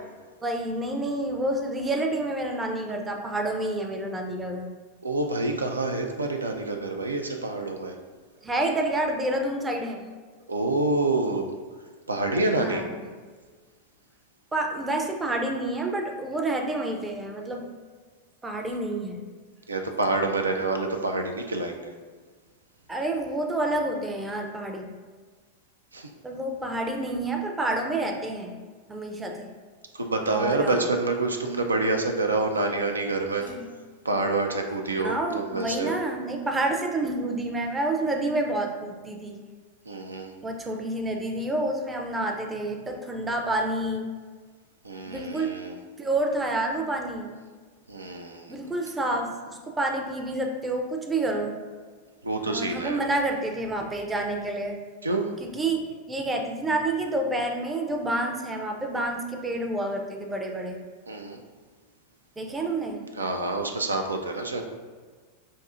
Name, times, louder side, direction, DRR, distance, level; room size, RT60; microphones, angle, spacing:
voice 1, 0.4-4.7 8.4-10.0 12.6-13.0 14.5-17.6 18.4-19.2 22.9-24.9 26.2-28.6 28.9-29.4 30.3-30.8 33.4-33.7 35.0-39.4 40.4-44.1 45.1-45.5 46.0-47.4 48.5-51.5 52.5-54.8 55.4-60.8 62.4-63.0, right 2 dB, 10° right, 2 dB, 0.5 m, -29 dB
voice 2, 5.0-7.9 10.5-11.5 12.1-12.8 19.7-21.9 25.9-26.1 29.9-33.5 34.0-35.9 39.9-40.3 44.8-45.8 47.9-48.6 52.2-53.0 55.0-55.3 61.1-61.4 63.2-64.6, right 2 dB, 75° right, 4 dB, 0.3 m, -27 dB
5.3 x 2.6 x 2.4 m, 1.5 s
figure-of-eight pair, 90°, 0 cm